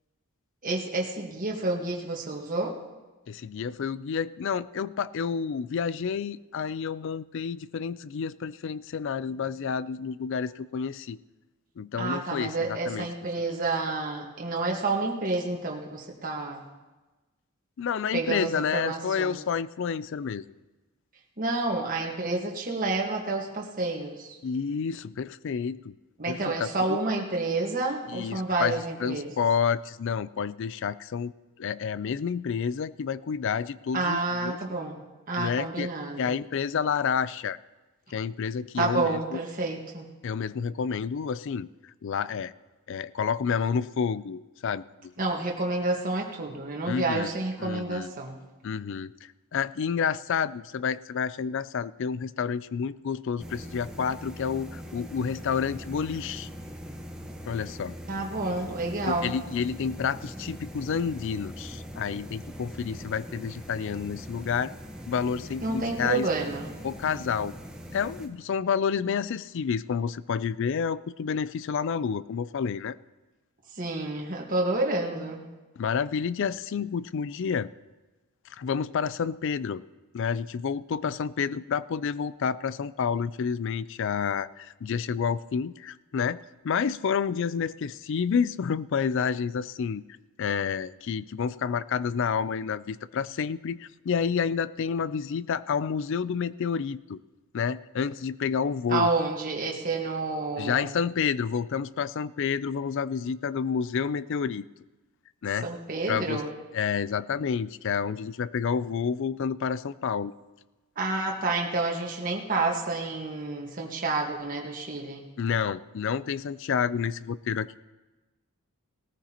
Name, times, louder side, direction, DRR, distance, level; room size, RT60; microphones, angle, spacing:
voice 1, 0.6-2.7 12.0-16.6 18.1-19.4 21.4-24.4 26.2-29.3 33.9-35.0 35.3-36.4 38.7-40.1 45.2-48.4 58.1-59.3 65.6-66.7 73.7-75.4 98.9-100.9 105.6-106.5 111.0-115.2, right 3 dB, 40° right, -1 dB, 1.5 m, -29 dB
voice 2, 3.3-11.2 11.8-13.1 17.8-20.4 24.4-25.9 26.3-27.0 28.1-31.3 31.6-34.6 35.4-35.9 36.2-37.6 38.1-39.4 40.2-41.7 42.0-42.5 42.9-44.8 46.9-47.3 47.6-48.1 48.6-49.1 49.5-56.5 57.5-58.0 59.1-64.7 65.1-66.3 66.8-67.5 67.9-73.0 75.8-77.7 78.5-79.8 80.1-86.4 86.6-90.0 90.4-97.2 97.5-99.1 100.6-104.6 105.4-105.7 106.1-106.4 106.7-110.3 115.4-117.8, left 6 dB, 55° left, 18 dB, 0.3 m, -29 dB
sound 1, 53.4-68.3, equal, 5° right, 1.0 m, -41 dB
19.0 x 14.0 x 2.9 m, 1.2 s
head